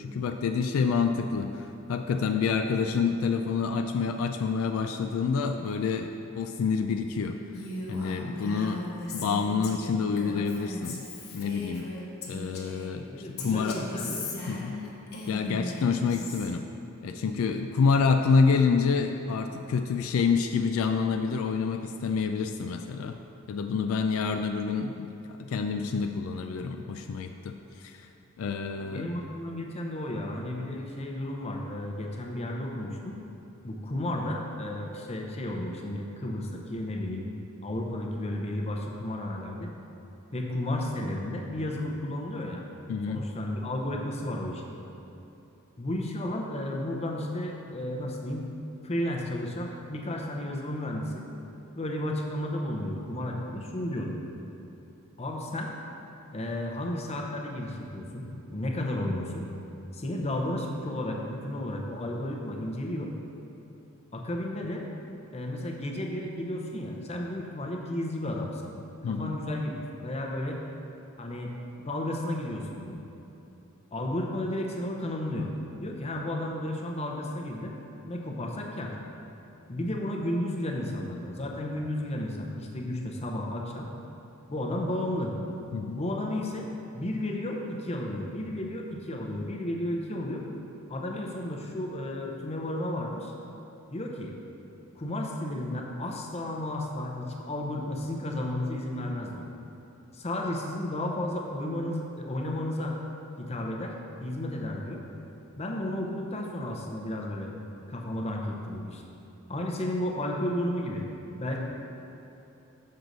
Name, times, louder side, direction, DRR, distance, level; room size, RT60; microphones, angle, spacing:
voice 1, 0.0-7.4 7.9-8.8 9.1-11.0 11.3-11.9 12.3-13.8 14.5-14.8 15.3-16.6 17.0-23.2 23.5-25.1 25.4-28.0 28.4-29.1 42.9-43.2 69.0-69.4 85.7-86.0, left 5 dB, 75° left, 6 dB, 0.3 m, -27 dB
Female speech woman speaking, 7.5-12.9 13.4-16.5, left 1 dB, 50° left, 1.0 m, -37 dB
voice 2, 13.1-14.3 15.8-15.9 28.8-33.2 33.6-37.3 37.6-39.7 40.3-42.6 43.1-44.7 45.8-48.5 48.8-51.3 51.8-54.2 55.2-55.7 56.3-59.5 59.9-63.1 64.1-64.9 65.3-68.7 69.0-70.6 71.2-71.5 71.8-73.0 73.9-75.5 75.8-77.7 78.1-78.9 79.7-83.9 84.5-85.3 85.9-86.7 86.9-90.5 90.9-93.3 93.9-94.3 95.0-99.5 100.1-102.9 103.4-103.9 104.2-105.0 105.6-107.5 107.9-109.0 109.5-111.1 111.4-111.6, left 1 dB, 30° left, 0 dB, 0.7 m, -33 dB
6.5 x 6.1 x 4.0 m, 2.9 s
head